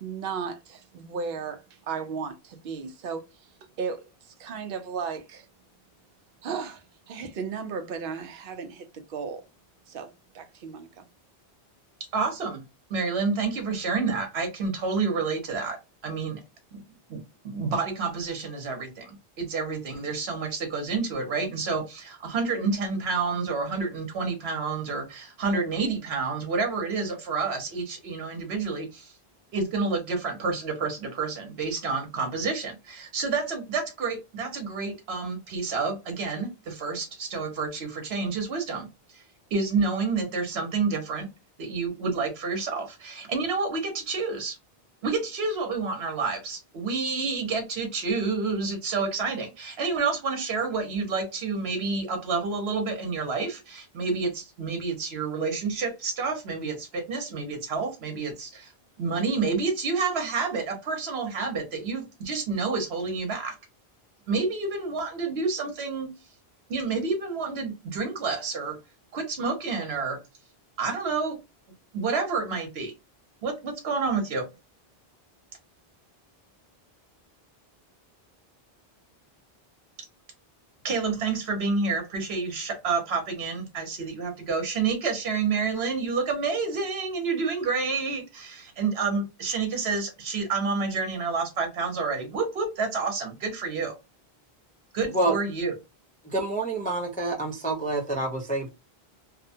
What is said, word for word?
not where I want to be. So it's kind of like, oh, I hit the number, but I haven't hit the goal. So back to you, Monica. Awesome. Mary Lynn, thank you for sharing that. I can totally relate to that. I mean, body composition is everything. It's everything. There's so much that goes into it, right? And so one hundred ten pounds or one hundred twenty pounds or one hundred eighty pounds, whatever it is for us, each, you know, individually, it's going to look different person to person to person based on composition. So that's a that's great. That's a great um, piece of, again, the first Stoic virtue for change is wisdom, is knowing that there's something different that you would like for yourself. And you know what? We get to choose. We get to choose what we want in our lives. We get to choose. It's so exciting. Anyone else want to share what you'd like to maybe up level a little bit in your life? Maybe it's maybe it's your relationship stuff. Maybe it's fitness. Maybe it's health. Maybe it's money. Maybe it's you have a habit, a personal habit that you just know is holding you back. Maybe you've been wanting to do something, you know, maybe you've been wanting to drink less or quit smoking or I don't know, whatever it might be. What what's going on with you? Caleb, thanks for being here. Appreciate you sh uh, popping in. I see that you have to go. Shanika sharing, Mary Lynn, you look amazing and you're doing great. And um, Shanika says, she, I'm on my journey and I lost five pounds already. Whoop, whoop. That's awesome. Good for you. Good well, for you. Good morning, Monica. I'm so glad that I was able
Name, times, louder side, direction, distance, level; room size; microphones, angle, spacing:
voice 1, 0.0-3.5 3.8-5.5 6.4-9.5 9.9-11.1, right 5 dB, 65° right, 0.8 m, -35 dB
voice 2, 12.1-12.6 12.9-16.4 17.1-17.2 17.4-29.1 29.5-38.9 39.1-39.2 39.5-41.3 41.6-44.6 45.0-58.7 59.0-63.6 64.3-66.1 66.7-68.8 69.1-70.2 70.8-71.4 71.9-72.9 73.4-74.5 80.8-94.0 94.9-95.7, right 4 dB, 80° right, 1.1 m, -29 dB
voice 3, 96.2-98.7, right 2 dB, 10° left, 0.4 m, -27 dB
2.7 x 2.2 x 2.6 m
omnidirectional pair, 1.0 m